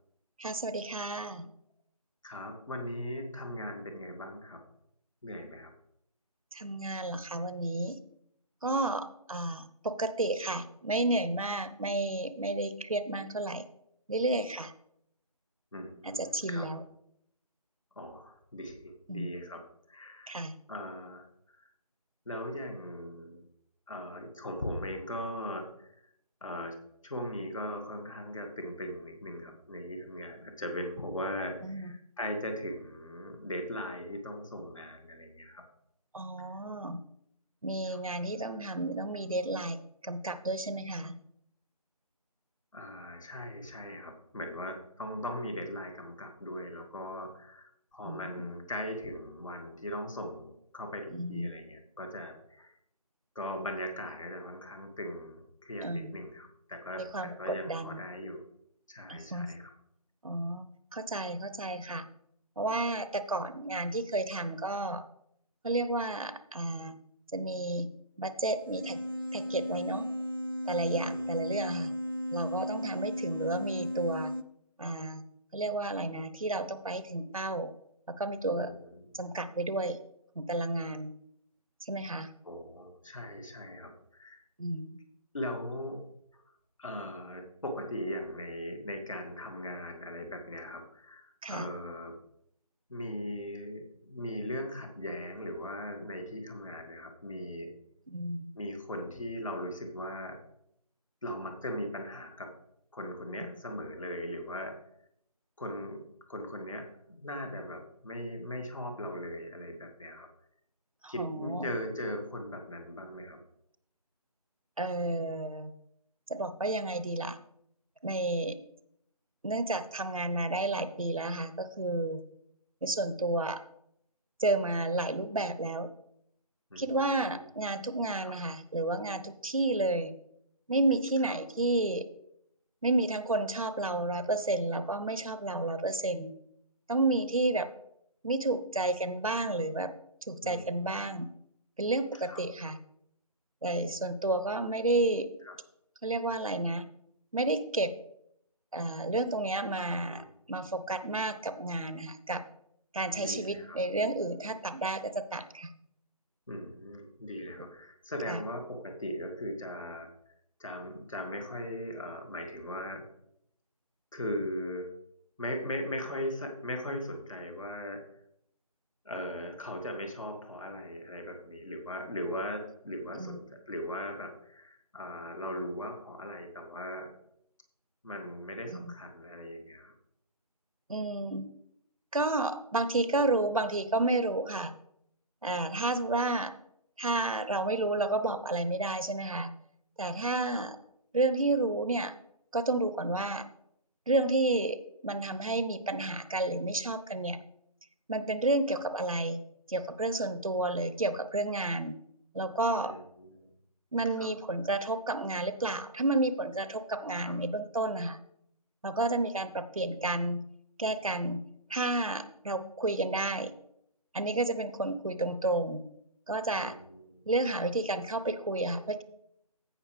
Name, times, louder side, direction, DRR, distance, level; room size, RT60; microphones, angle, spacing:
voice 1, 0.4-1.5 6.5-8.0 8.6-13.6 14.1-14.7 16.0-16.8 19.1-19.3 20.3-20.5 31.6-31.9 36.1-37.0 37.6-41.2 48.0-48.5 51.1-51.5 55.8-56.1 57.0-58.0 59.1-59.5 60.2-62.1 62.6-65.0 65.6-67.0 67.3-67.9 68.2-69.0 69.3-70.1 70.7-71.9 72.3-74.3 74.8-75.2 75.5-77.7 78.2-78.7 79.2-80.0 80.4-81.1 81.8-82.3 84.6-85.0 91.4-91.6 98.1-98.5 111.0-111.7 114.8-115.7 116.3-117.4 118.0-118.6 119.4-122.2 122.8-123.6 124.4-125.9 126.8-130.1 130.7-132.1 132.8-136.3 136.9-137.7 138.2-139.9 140.3-141.3 141.8-142.8 143.6-145.3 146.0-146.9 147.3-148.0 148.7-152.4 152.9-155.7 158.3-158.4 173.2-173.4 178.7-178.9 180.9-181.5 182.1-184.7 185.4-186.5 187.0-189.5 190.0-190.8 191.1-192.1 192.5-193.4 194.1-197.4 198.1-199.4 199.7-202.0 202.3-202.9 203.9-208.2 208.8-210.4 210.8-211.4 211.7-213.5 214.1-215.8 216.3-216.7 217.3-219.0, right 2 dB, 60° right, 12 dB, 0.9 m, -31 dB
voice 2, 2.2-4.6 5.2-5.7 15.7-16.7 17.9-20.4 20.7-21.3 21.6-21.7 22.3-23.5 23.9-25.9 26.4-26.8 27.0-35.6 37.9-38.0 42.7-52.7 53.4-58.4 58.9-59.7 71.1-71.2 71.5-71.8 78.6-79.1 82.4-84.4 85.3-86.0 86.8-92.1 92.9-97.7 98.5-100.4 101.2-102.6 102.9-104.8 105.6-106.0 106.3-110.3 111.1-113.4 126.7-127.3 128.2-128.4 140.4-141.1 142.2-142.4 145.5-145.6 149.7-150.3 153.1-153.8 156.5-160.1 160.6-163.1 164.1-164.9 165.4-168.0 169.1-177.1 178.0-179.9 190.5-190.6 202.9-203.5 204.2-204.3 207.1-207.4 216.6-217.2 217.5-217.6, equal, 55° left, 4 dB, 1.9 m, -39 dB
sound 1, 68.6-74.4, equal, 35° right, 0.4 m, -35 dB
15.5 x 5.9 x 3.2 m, 0.74 s
figure-of-eight pair, 165°, 20 cm